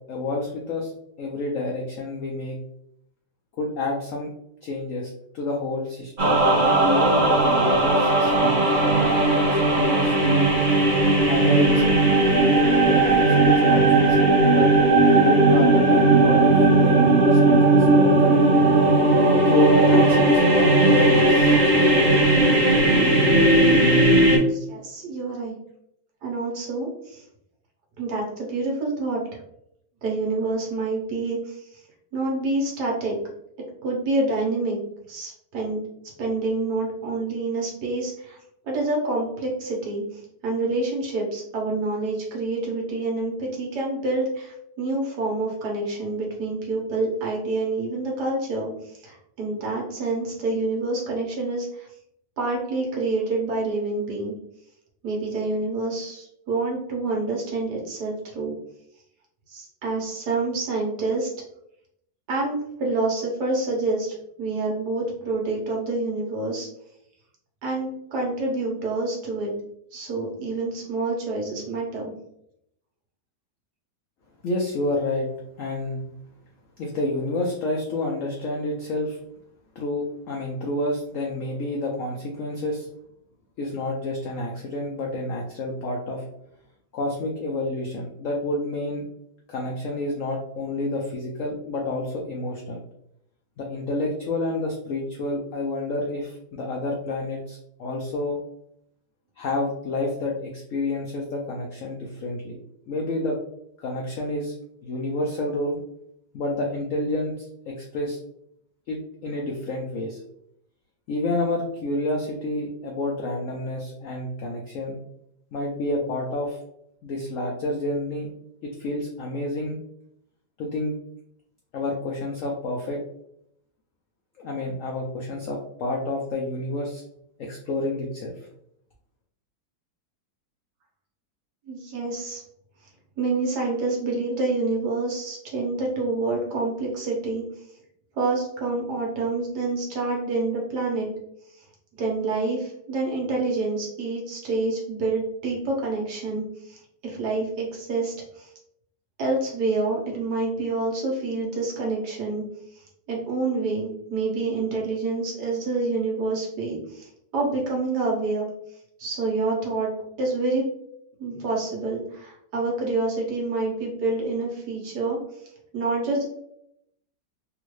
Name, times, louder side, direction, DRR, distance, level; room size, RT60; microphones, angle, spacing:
voice 1, 0.1-0.9 1.2-2.6 3.5-4.3 4.6-10.5 11.2-14.7 15.1-18.7 19.4-21.6 74.4-75.3 75.6-76.0 76.8-79.2 79.8-82.9 83.6-86.3 86.9-89.0 89.5-92.8 93.6-98.4 99.4-102.6 102.9-103.4 103.8-104.5 104.8-105.8 106.3-108.2 108.9-110.2 111.1-115.0 115.5-116.6 117.0-118.3 118.6-119.8 120.6-121.0 121.7-123.0 124.4-127.0 127.4-128.3, left 2 dB, 90° left, 0 dB, 0.7 m, -29 dB
sound 1, 6.2-24.4, right 2 dB, 35° right, 0.8 m, -17 dB
voice 2, 24.5-25.5 26.2-27.2 28.0-29.2 30.0-31.8 32.1-33.2 33.8-34.8 35.1-35.8 36.2-38.4 38.6-51.9 52.4-54.3 55.0-58.5 59.5-61.3 62.3-66.7 67.6-69.5 69.9-72.1 131.7-132.4 133.2-137.4 138.2-141.1 142.0-148.5 149.2-152.4 153.1-158.5 159.0-159.9 160.2-160.7 161.2-165.2 165.7-166.2, right 3 dB, 65° right, -2 dB, 1.5 m, -27 dB
3.5 x 2.4 x 3.1 m, 0.74 s
omnidirectional pair, 2.0 m